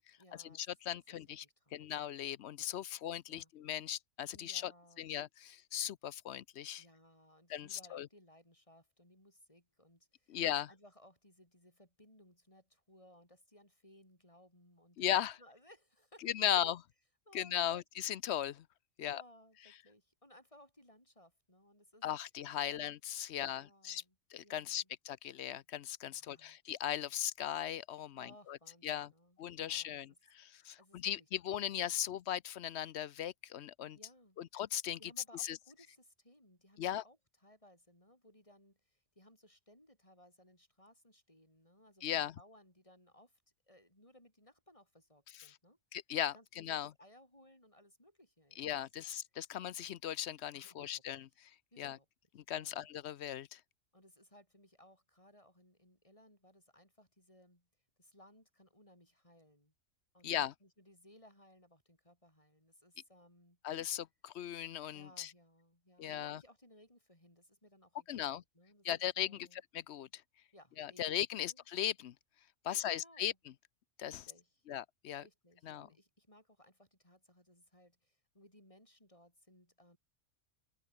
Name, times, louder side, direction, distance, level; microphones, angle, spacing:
voice 1, 0.0-0.8 1.1-1.9 3.3-3.5 4.3-5.2 6.8-15.1 15.4-16.6 17.3-17.8 19.0-22.1 22.6-22.9 23.3-24.2 24.4-24.9 26.1-26.6 28.1-30.2 30.8-31.7 33.9-34.4 35.0-43.4 43.7-45.8 46.3-49.0 50.5-51.0 51.7-52.1 52.3-52.9 53.9-57.7 58.0-59.7 60.1-63.6 64.9-68.9 69.2-69.6 70.5-71.6 72.7-73.4 74.0-74.6 75.2-80.0, left 1 dB, 25° left, 7.4 m, -63 dB
voice 2, 0.6-1.4 1.7-4.7 5.0-6.8 7.5-8.1 10.3-10.7 15.0-15.4 16.2-16.8 17.3-18.6 19.0-19.2 22.0-24.0 24.3-28.6 28.8-29.1 29.4-34.0 34.4-35.1 35.4-35.6 36.8-37.0 42.0-42.3 45.5-45.6 45.9-46.9 48.6-51.3 51.8-52.0 52.5-53.6 60.2-60.5 63.6-65.3 66.0-66.4 68.1-68.4 68.8-70.2 70.8-72.1 72.6-73.3 74.0-74.2 74.7-75.2 75.6-75.9, left 11 dB, 65° left, 0.9 m, -38 dB
omnidirectional pair, 1.3 m